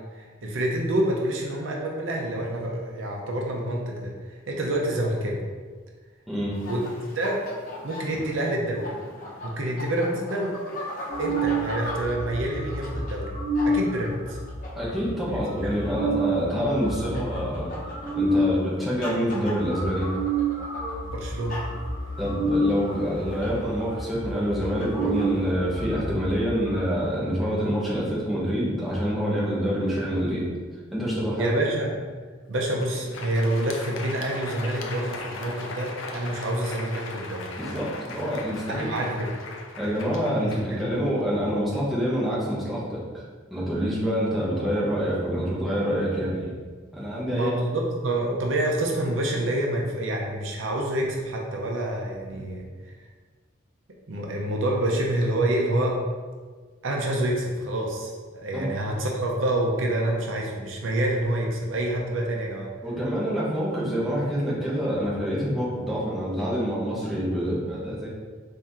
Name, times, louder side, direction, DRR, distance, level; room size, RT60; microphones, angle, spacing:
voice 1, 0.1-4.1 4.5-5.4 6.7-7.4 7.8-8.9 9.4-10.6 11.2-13.3 13.6-14.4 15.3-15.4 15.6-15.9 21.1-21.6 31.4-32.0 32.5-37.5 38.7-39.3 40.4-40.8 47.3-52.7 54.1-56.0 56.8-62.7, right 1 dB, 80° right, 0 dB, 0.7 m, -27 dB
voice 2, 6.3-6.6 14.7-17.7 18.0-20.1 22.2-30.5 30.9-31.5 37.6-38.9 39.8-43.0 43.5-46.5 46.9-47.5 58.5-58.7 62.8-68.1, equal, ahead, -8 dB, 1.0 m, -26 dB
sound 1, 6.5-25.5, left 1 dB, 45° left, 1.0 m, -41 dB
sound 2, 11.1-18.5 19.1-19.2 19.5-26.8, right 1 dB, 30° right, 1.4 m, -29 dB
Crowd, 32.6-41.5, left 3 dB, 85° left, 0.5 m, -39 dB
4.2 x 2.7 x 3.6 m, 1.5 s
head